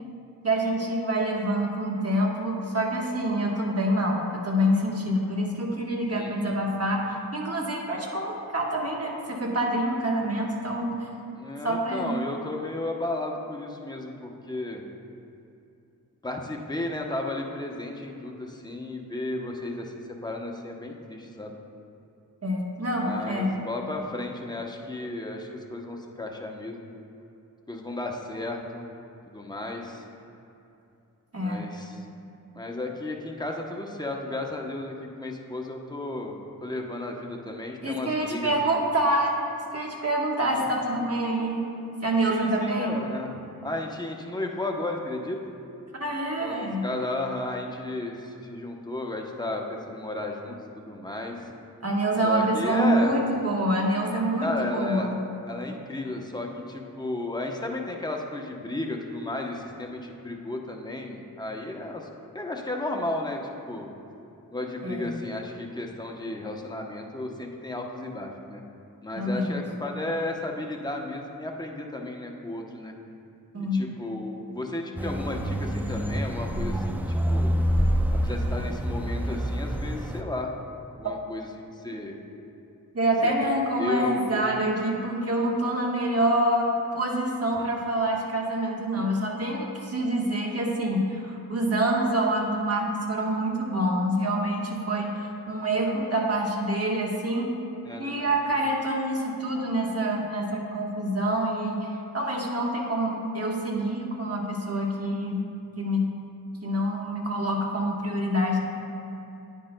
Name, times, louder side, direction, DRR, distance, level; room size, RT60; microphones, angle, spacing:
voice 1, 0.4-7.1 7.3-11.1 11.6-12.1 22.4-23.6 31.3-31.6 37.8-39.3 39.7-41.6 42.0-43.0 46.0-46.9 51.8-55.2 64.8-65.1 69.2-69.6 73.5-73.8 82.9-97.4 98.0-105.4 105.8-106.1 106.6-108.6, right 1 dB, 40° right, -1 dB, 1.3 m, -26 dB
voice 2, 6.1-6.6 11.4-14.8 16.2-21.5 23.0-26.9 27.7-28.8 29.3-30.0 31.4-32.0 32.5-38.8 40.4-40.7 42.3-45.4 46.4-51.5 52.2-53.1 54.4-55.1 55.5-62.1 62.3-63.4 63.7-63.9 64.5-68.6 69.0-72.9 73.7-77.5 78.1-80.5 80.9-82.1 83.2-83.3 83.8-84.2 87.6-87.7 89.0-89.1 97.8-98.2, left 2 dB, 10° left, 1 dB, 0.8 m, -34 dB
sound 1, 75.0-80.2, equal, 5° right, 0.4 m, -27 dB
10.0 x 9.2 x 2.2 m, 2.7 s
wide cardioid pair, 60°, 36 cm